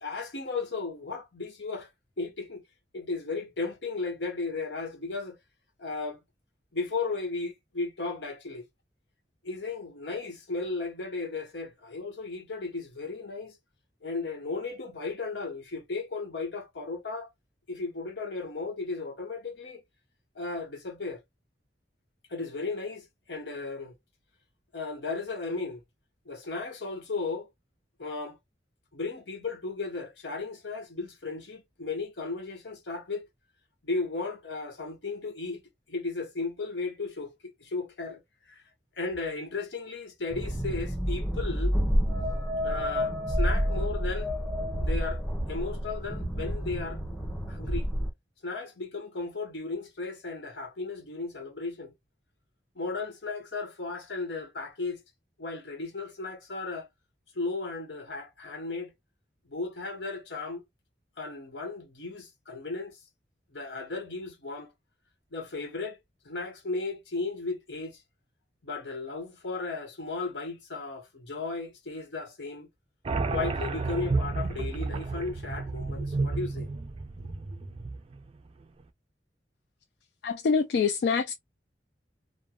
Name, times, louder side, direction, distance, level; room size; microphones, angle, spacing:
voice 1, 0.0-1.9 2.2-2.6 2.9-5.4 5.8-6.2 6.7-8.6 9.4-13.6 14.0-17.3 17.7-19.8 20.3-21.2 22.3-23.9 24.7-25.8 26.2-27.5 28.0-28.4 28.9-33.2 33.8-35.6 35.9-38.2 38.5-38.6 39.0-41.8 42.6-44.3 44.8-45.2 45.5-47.0 47.5-47.9 48.4-51.9 52.7-55.0 55.4-56.9 57.3-58.9 59.5-60.6 61.2-63.0 63.5-64.7 65.3-66.0 66.2-68.0 68.6-72.7 73.3-76.7 77.2-77.3, left 3 dB, 80° left, 1.1 m, -35 dB
sound 1, 40.3-48.1, equal, ahead, 0.7 m, -29 dB
sound 2, 73.1-78.3, right 3 dB, 35° right, 0.3 m, -31 dB
voice 2, 80.2-81.3, left 5 dB, 65° left, 0.3 m, -25 dB
3.1 x 2.2 x 2.4 m
head